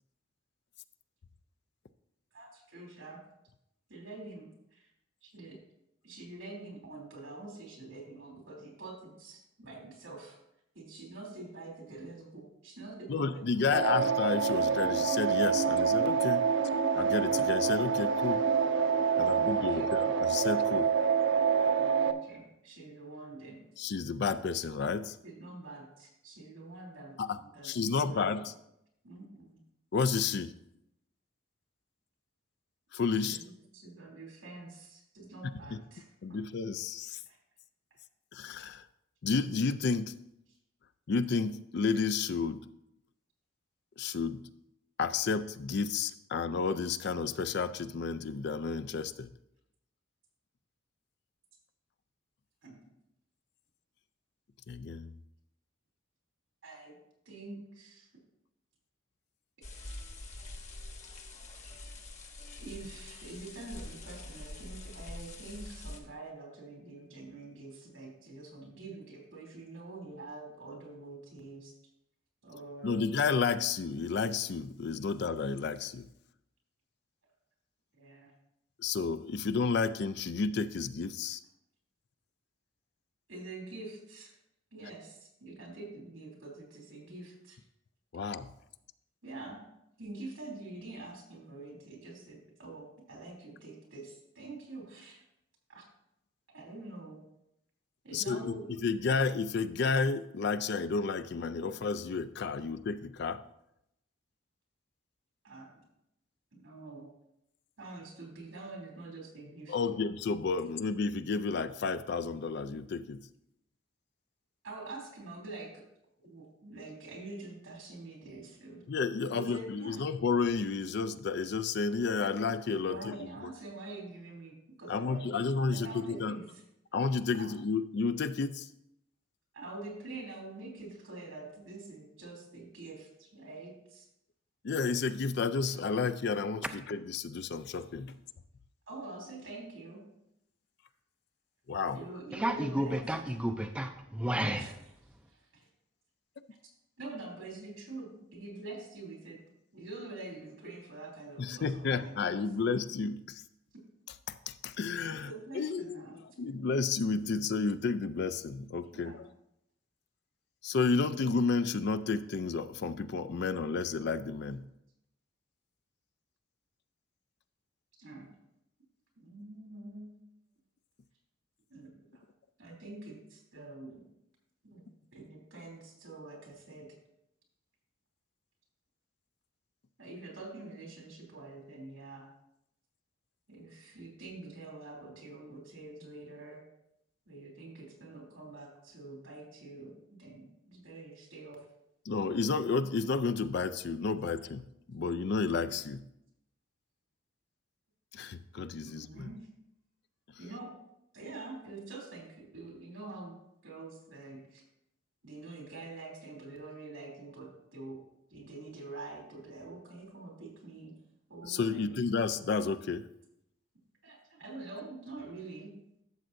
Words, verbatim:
Georgia. She led him. She she led him on, but I won't say she led him on because he bought it by himself. It should not say buy it, let's go. She not say, no, the guy asked her if she was ready. She said yes, and he said okay, I'll get it together. He said okay, cool, and I booked the hotel. And she said cool. Okay, she's the one then. She's the bad person, right? She's not bad. She's the one that. Uh, that she's not bad. Mm-hmm. What is she? Foolish. She's on the fence. She's not bad. The fence. Do you, do you think you think ladies should should accept gifts and all this kind of special treatment if they're not interested? Again. I think if it depends on the person, I think I think some guys actually give genuine gifts, like they just want to give a gift. But if you know he has other motives, or no, the guy likes you. He likes you. There's no doubt that he likes you. Yeah. So if you don't like him, should you take his gifts? It's a gift. Yes, you can take the gift because it is a gift. Wow. Yeah. He gifted you. You didn't ask him for it. He just said, oh, I like you. Take this. Thank you. I don't know. It's so not... if a guy if a guy likes you and you don't like him and he offers you a car, you will take the car? Uh, no. That one is too big. That one is not just a gift. Okay, so but maybe if he gave you like five thousand dollars, you take it. I'll ask him, I'll be like, like, are you just dashing me this? So yeah, yeah, obviously, it's not borrowing you. It's just that it's just saying, yeah, I like you a lot. Why, I'm asking, why are you giving me? I want you. I just want you to take it down. I want you to take it. You, you take it. I'll be plain. I will make it clear that this is just a gift, right? Yeah, it's a gift. I just I like you, and I want you to take this to do some shopping. Oh, I'll say thank you. Wow. That ego better, ego better. Why? No, no, but it's the truth. He blessed you with it. You don't know whether you've been praying for that kind of stuff. He blessed you. He blessed you with it, so you take the blessing. Okay. So you don't think women should not take things from people, men, unless they like the men? I think it's um, it depends too, like I said. If you're talking relationship wise, then yeah. If you think the guy will have ulterior motives later, or you think it's gonna come back to bite you, then it's better you stay off. No, it's not. It's not going to bite you. No biting, but you know he likes you. God is this man. You know, yeah. It's just like you know how girls like they know a guy likes them, but they don't really like him, but they will, they need a ride. They'll be like, "Oh, can you come and pick me?" Oh, so you think that's that's okay? I don't know. Not really.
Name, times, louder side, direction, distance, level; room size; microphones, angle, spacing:
voice 1, 2.3-3.2 3.9-4.5 4.7-4.9 5.2-5.6 6.0-10.4 10.7-14.0 19.1-19.9 21.6-23.6 25.2-28.3 29.0-29.6 33.3-36.0 37.3-37.4 52.6-52.8 56.6-57.0 57.2-58.1 59.8-60.0 62.5-71.7 72.4-73.0 78.0-78.3 83.3-84.4 84.7-87.6 89.2-89.6 90.0-95.2 95.7-95.8 96.5-97.2 98.0-98.6 105.4-105.8 106.6-107.1 107.8-110.0 114.6-115.8 116.2-118.9 119.2-120.0 122.8-124.5 124.8-126.6 127.4-127.5 129.5-134.1 138.9-140.0 141.9-143.0 144.5-144.7 145.3-145.7 147.0-149.4 149.7-152.3 155.3-156.1 158.9-159.2 168.0-168.3 169.2-170.1 171.7-172.2 172.6-174.0 174.7-174.8 175.1-176.9 180.0-182.3 183.5-186.6 187.3-189.9 190.2-191.6 198.8-199.4 200.4-200.7 201.1-203.3 203.6-204.6 205.2-208.0 208.3-210.9 211.3-211.9 214.0-215.7, right 2 dB, 90° right, 3.0 m, -46 dB
voice 2, 13.1-16.4 16.9-18.4 19.2-20.9 23.8-25.2 27.2-27.4 27.6-28.5 29.9-30.5 32.9-33.4 35.7-35.8 36.2-37.2 38.3-38.8 39.2-40.1 41.1-42.6 44.0-44.4 45.0-49.3 54.7-55.1 72.8-76.1 78.8-81.4 88.1-88.5 98.1-103.4 109.7-113.3 118.9-123.1 124.9-126.4 126.9-128.7 134.6-138.1 141.7-142.0 151.4-153.4 154.3-155.3 155.5-159.1 160.6-164.6 192.1-196.0 198.1-199.3 211.5-213.1, left 4 dB, 60° left, 0.4 m, -31 dB
sound 1, 13.7-22.1, right 6 dB, 65° right, 0.5 m, -27 dB
sound 2, 59.6-66.0, left 2 dB, 35° left, 1.1 m, -45 dB
voice 3, 142.3-144.7, right 1 dB, 5° right, 0.4 m, -32 dB
12.0 x 7.4 x 2.6 m
head